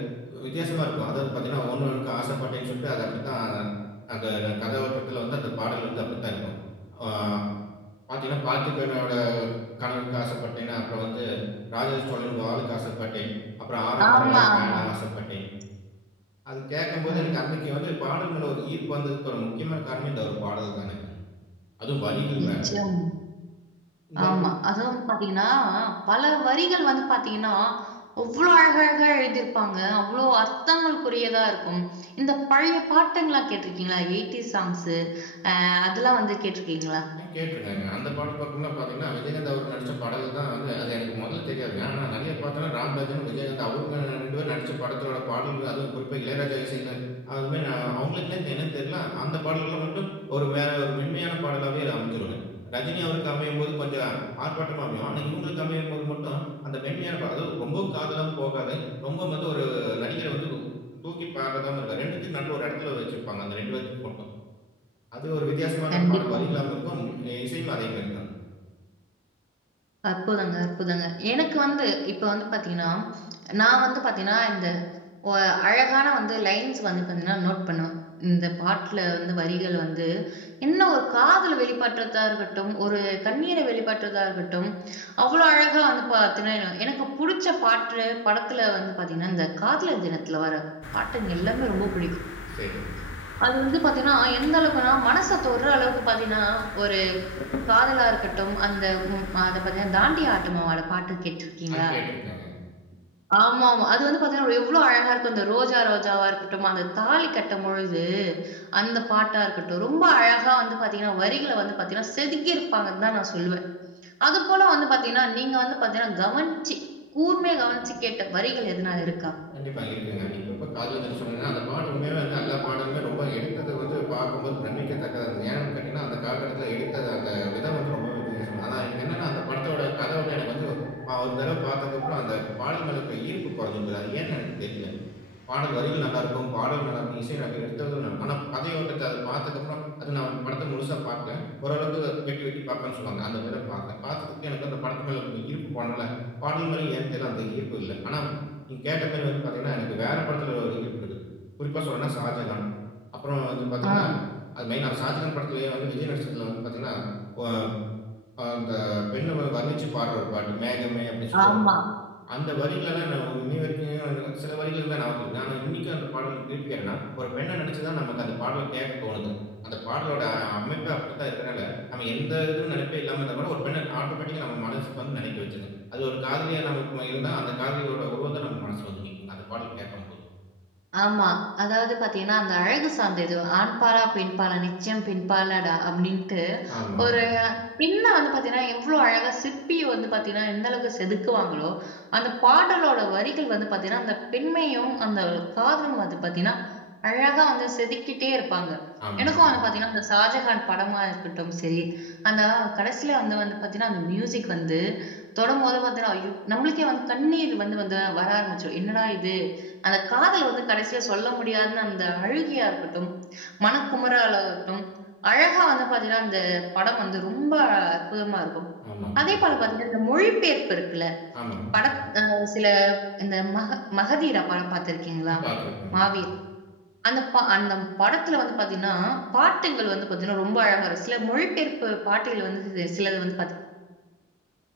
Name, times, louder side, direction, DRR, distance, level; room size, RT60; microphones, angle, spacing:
voice 1, 0.0-3.7 4.1-6.5 6.9-7.6 8.1-11.4 11.7-13.3 13.6-15.5 16.4-21.1 21.8-22.7 24.1-24.4 37.2-47.0 47.3-52.4 52.6-60.6 61.0-64.1 65.1-68.2 92.5-93.0 101.7-102.5 119.5-130.8 131.1-134.9 135.5-146.1 146.4-148.4 148.7-151.2 151.6-152.6 153.2-154.2 154.5-157.1 157.4-157.7 158.4-161.6 162.3-169.3 169.6-180.0 186.7-187.1 199.0-199.4 218.8-219.2 221.3-221.7 225.3-226.0, left 1 dB, 25° left, -3 dB, 4.4 m, -30 dB
voice 2, 14.0-14.9 17.1-17.4 22.4-23.2 24.2-27.7 28.2-31.9 32.2-37.1 65.9-66.6 70.0-73.1 73.5-74.8 75.2-77.9 78.2-90.6 90.9-92.1 93.4-97.2 97.7-102.0 103.3-113.6 114.2-116.8 117.1-119.3 132.0-132.1 153.8-154.2 161.3-161.8 180.9-196.6 197.0-198.8 199.2-214.8 215.2-218.7 219.2-221.1 221.7-225.4 225.9-226.3 227.0-233.5, right 3 dB, 45° right, 6 dB, 1.4 m, -23 dB
sound 1, 90.8-100.5, left 3 dB, 90° left, 1.1 m, -37 dB
sound 2, 117.3-118.1 118.4-136.4, left 1 dB, 50° left, 1.8 m, -39 dB
17.0 x 16.0 x 3.9 m, 1.3 s
head